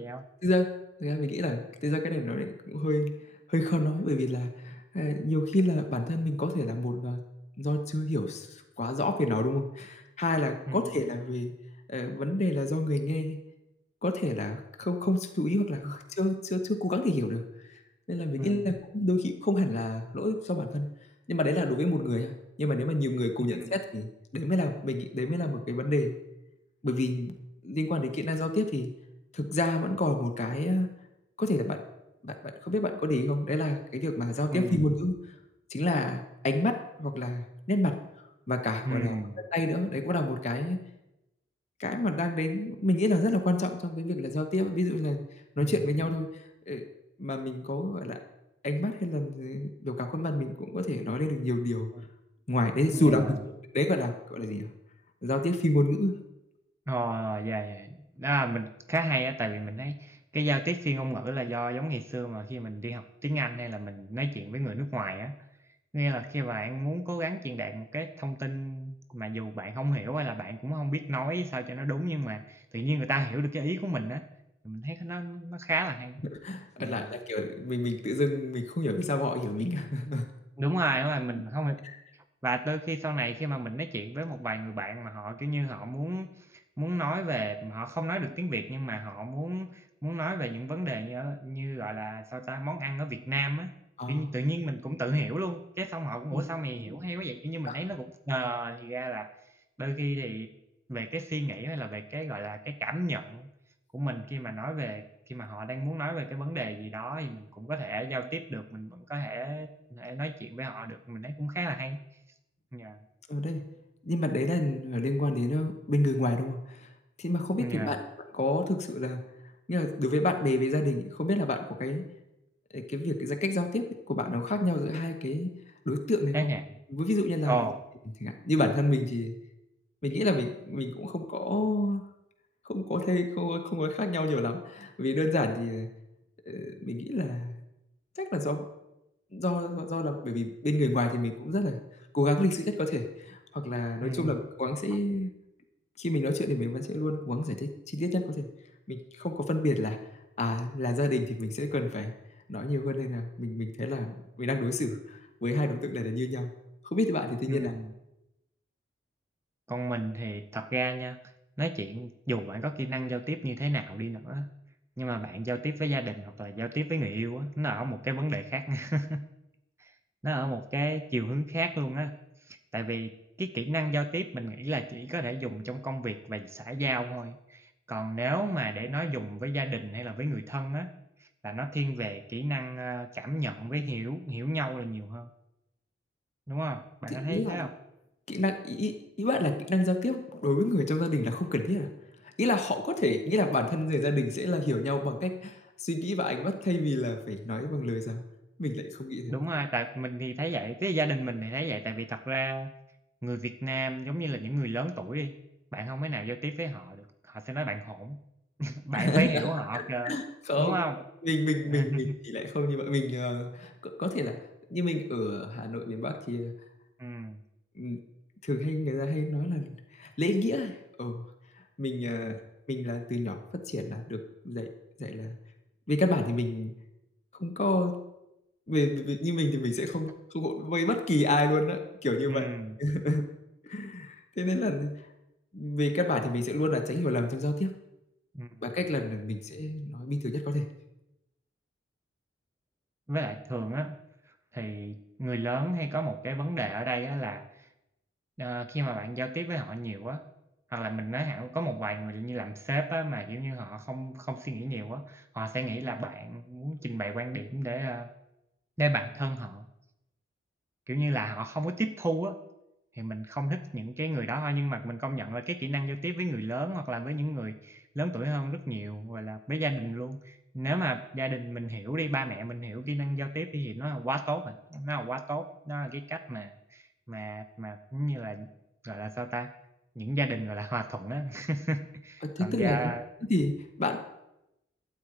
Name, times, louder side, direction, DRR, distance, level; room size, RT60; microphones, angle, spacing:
voice 1, 0.4-3.1 3.5-7.2 7.6-11.5 11.9-13.4 14.0-17.4 17.7-17.8 18.1-20.9 21.3-26.2 26.8-27.4 27.6-28.9 29.3-30.9 31.4-31.8 32.2-35.1 35.7-38.0 38.5-39.2 39.5-40.8 41.8-45.2 45.6-46.8 47.2-48.2 48.6-51.9 52.5-53.4 53.7-54.7 55.2-56.1 76.4-80.3 94.0-94.3 96.3-96.4 97.6-97.7 113.3-113.6 114.0-116.9 117.2-118.0 118.3-119.3 119.7-122.1 122.7-125.5 125.9-126.5 126.9-127.7 128.2-129.3 130.0-132.1 132.6-135.9 136.5-137.6 138.2-138.7 139.3-141.8 142.1-145.3 146.0-148.5 148.9-150.0 150.4-152.1 152.5-156.5 156.8-157.7 187.1-187.7 188.3-191.9 192.2-198.2 198.6-199.4 208.9-209.5 209.7-210.8 211.2-214.4 214.7-216.5 217.8-218.0 218.4-221.2 221.5-222.4 222.7-224.7 225.0-225.4 225.9-226.7 227.4-228.0 228.7-232.5 232.8-233.2 233.6-235.1 235.5-237.7 238.6-240.7 282.2-282.9 283.3-284.0, left 1 dB, 35° left, 6 dB, 0.9 m, -29 dB
voice 2, 34.5-34.9 38.8-39.4 45.6-45.9 52.9-53.4 56.9-65.3 65.9-74.3 74.6-76.2 76.8-77.1 80.6-81.8 82.4-93.7 94.1-99.3 99.8-100.5 100.9-103.5 103.9-105.0 105.3-112.0 112.7-113.0 117.6-118.0 126.3-126.6 127.5-127.8 144.0-144.4 157.5-157.9 159.7-161.2 161.6-164.5 165.0-169.2 169.8-169.9 170.2-172.1 172.5-173.1 173.4-180.9 181.2-185.3 186.5-187.7 199.3-202.7 203.2-205.3 205.7-208.2 208.6-210.2 210.6-211.0 211.6-212.1 217.0-217.4 222.1-222.4 232.3-232.7 238.3-238.6 243.1-244.0 244.5-247.7 248.4-250.3 250.7-258.1 258.8-259.7 260.9-262.4 262.9-278.5 278.8-279.5 280.0-283.3, right 1 dB, 15° right, 9 dB, 0.6 m, -33 dB
12.5 x 8.9 x 4.8 m, 0.89 s
head